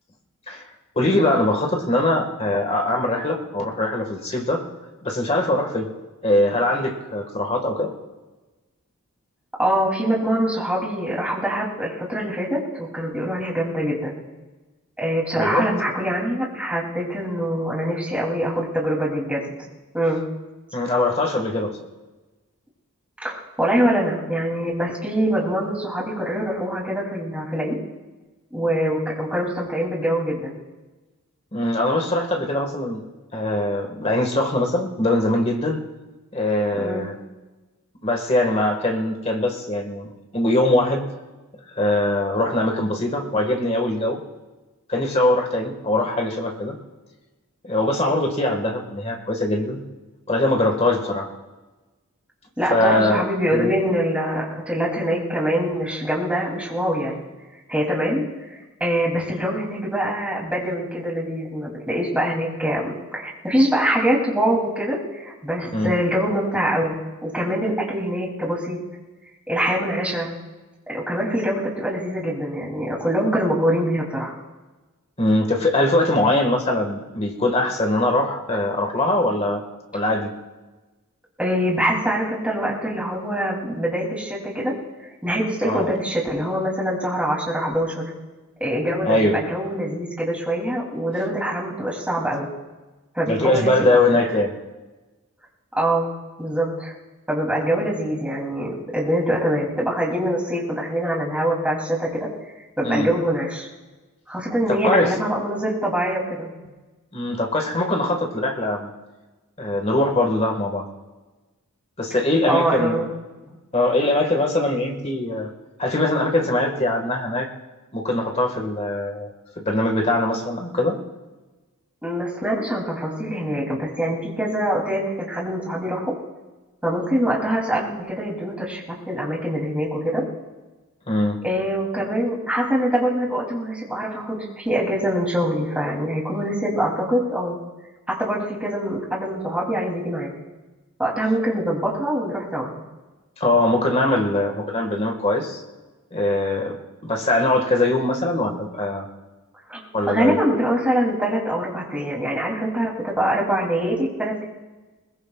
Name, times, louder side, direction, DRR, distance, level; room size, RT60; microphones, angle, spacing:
voice 1, 1.0-4.6 5.0-5.9 6.2-7.9 15.4-15.8 20.7-21.7 31.5-33.1 33.3-35.8 36.3-37.1 38.0-41.0 41.7-44.2 44.9-46.7 47.6-49.8 50.3-51.3 52.7-53.2 53.5-53.7 65.7-65.9 75.2-79.6 79.9-80.3 85.6-85.9 89.1-89.4 93.3-94.5 102.8-103.1 104.7-105.1 107.1-108.9 109.6-110.9 112.0-113.0 113.7-115.5 115.8-117.5 117.9-121.0 131.1-131.4 143.4-145.6 146.1-146.8 147.0-149.1 149.9-150.4, left 1 dB, 30° left, 2 dB, 1.8 m, -22 dB
voice 2, 9.6-14.2 15.0-19.5 19.9-20.2 23.2-27.8 28.5-30.6 36.7-37.1 52.6-57.2 57.7-66.9 67.2-68.8 69.5-70.3 70.9-74.3 81.4-84.7 85.2-88.0 88.6-92.5 93.1-93.7 95.8-96.1 96.4-96.9 97.3-102.3 102.8-103.7 104.3-106.5 112.5-113.1 122.0-126.1 126.8-130.2 131.4-137.6 138.1-140.4 141.0-142.8 149.7-149.8 150.1-154.4, equal, 5° right, -3 dB, 3.1 m, -24 dB
21.5 x 21.0 x 2.4 m, 1.2 s
head